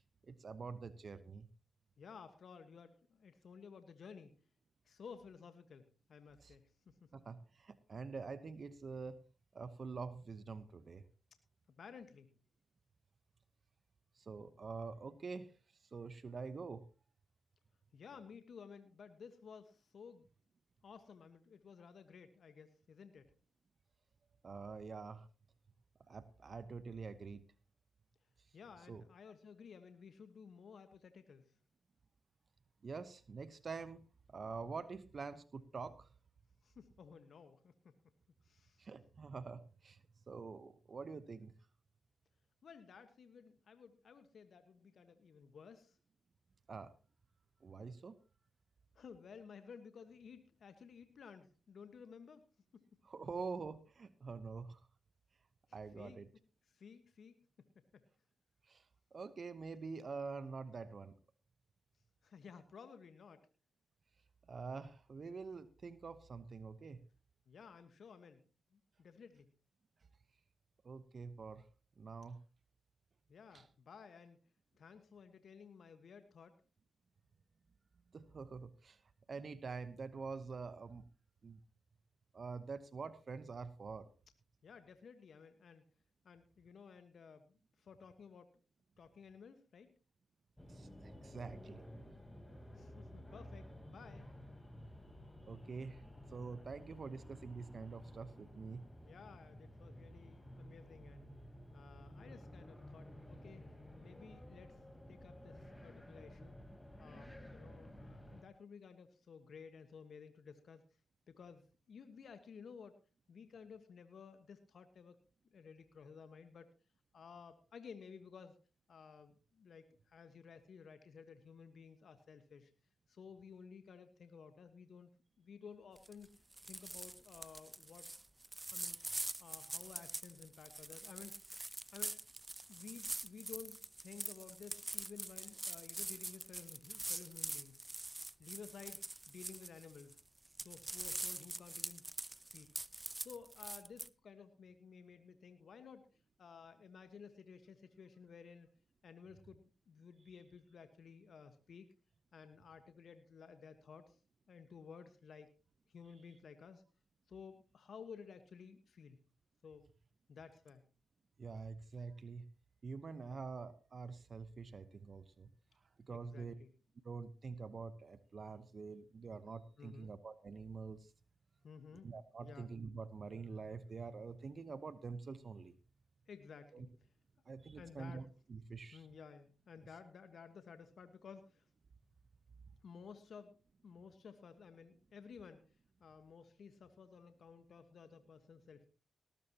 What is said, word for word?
It's about the journey. Yeah, after all, you are. It's only about the journey. So philosophical, I must say. And I think it's uh, uh, full of wisdom today. Apparently, So, uh, okay, so should I go? yeah, me too. I mean, but this was so awesome. I mean, it was rather great, I guess, isn't it? Uh, yeah, I, I totally agreed. Yeah, and So, I also agree. I mean, we should do more hypotheticals. yes, next time, uh, what if plants could talk? Oh no. So, what do you think? Well, that's even. I would. I would say that would be kind of even worse. Uh, why so? Well, my friend, because we eat actually eat plants. Don't you remember? Oh, oh no, I got See, it. see, see. Okay, maybe uh, not that one. Yeah, probably not. Uh, we will think of something, okay? Yeah, I'm sure. I mean, definitely. Okay, for now. Yeah, bye, and thanks for entertaining my weird thought. Anytime. That was, uh, um, uh, that's what friends are for. Yeah, definitely. I mean, and and you know, and uh, for talking about talking animals, right? Exactly. Perfect. Bye. Okay, so thank you for discussing this kind of stuff with me. Yeah, that was really amazing, and uh, I just kind of thought, okay, maybe let's take up this particular issue. Uh, you know, that would be kind of so great and so amazing to discuss because you, we actually, you know what, we kind of never, this thought never really crosses our mind. But uh, again, maybe because, uh, like as you rightly, rightly said, that human beings are selfish, so we only kind of think about us. We don't, we don't often think about uh, what I mean, uh, how actions impact others. I mean, I mean, we we don't think about this even when uh, you know dealing with fellow, hu- fellow human beings. Leave aside dealing with animals, those poor souls who can't even speak. So uh, this kind of make me made me think: why not uh, imagine a situation situation wherein animals could would be able to actually uh, speak and articulate li- their thoughts into words like human beings like us, so how would it actually feel? So that's why. Yeah, exactly. Human uh, are selfish, I think, also because they Exactly. don't think about uh, plants. They they are not thinking Mm-hmm. about animals. They are Mm-hmm. not Yeah. thinking about marine life. They are uh, thinking about themselves only. So Exactly. I think it's And kind of that, selfish. mm, yeah, yeah. And Yes. that that that's the saddest part because most of most of us, I mean, everyone, uh, mostly suffers on account of the other person's self.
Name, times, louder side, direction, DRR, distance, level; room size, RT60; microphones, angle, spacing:
voice 1, 0.3-1.5 6.4-6.5 7.1-9.2 9.5-11.0 14.2-15.5 15.9-16.9 24.4-25.3 26.1-27.4 28.9-29.0 32.8-34.0 34.3-36.1 38.8-41.5 46.7-46.9 47.6-48.2 53.0-54.8 55.7-56.3 58.6-58.8 59.1-61.2 64.5-67.0 70.8-71.7 72.0-72.4 73.5-73.7 78.1-79.0 79.3-81.0 81.4-81.6 82.3-84.1 90.7-91.8 95.5-96.0 96.3-98.8 161.4-162.4 162.8-165.5 166.0-166.5 167.0-171.1 172.0-175.7 176.7-176.9 177.5-179.1, right 4 dB, 55° right, 14 dB, 1.0 m, -46 dB
voice 2, 2.0-4.4 4.8-7.1 11.8-12.3 17.9-20.3 20.8-23.3 28.5-31.5 36.6-37.9 38.4-38.9 42.6-46.0 48.9-52.4 52.7-52.8 56.0-56.2 56.7-57.4 57.9-58.0 62.2-63.5 67.5-68.4 68.7-69.5 73.3-74.4 74.8-76.5 84.6-85.9 86.2-88.5 89.0-89.9 92.8-94.3 99.0-101.3 101.7-103.6 104.0-104.8 105.1-106.6 107.0-110.8 111.3-113.0 113.3-115.2 115.5-116.7 117.1-118.6 118.9-122.7 123.1-125.1 125.4-126.3 126.6-128.1 128.7-129.0 129.4-131.5 131.9-132.2 132.7-138.0 138.4-139.0 139.3-140.2 140.6-142.7 143.2-146.1 146.4-148.7 149.0-151.9 152.3-154.2 154.5-155.5 155.9-156.8 157.3-159.2 159.6-159.9 160.3-160.8 166.1-166.7 169.8-170.1 171.6-172.1 172.4-172.7 176.3-176.9 177.7-178.2 178.9-181.7 182.8-183.6 183.8-185.7 186.0-188.9, left 6 dB, 65° left, 10 dB, 1.4 m, -55 dB
sound 1, 90.6-108.4, equal, 10° left, 3.7 m, -54 dB
sound 2, 126.0-126.2 126.5-140.2 140.4-144.1, right 2 dB, 20° right, 0.7 m, -44 dB
18.5 x 14.0 x 2.9 m, 0.33 s
supercardioid pair, 45°, 0 cm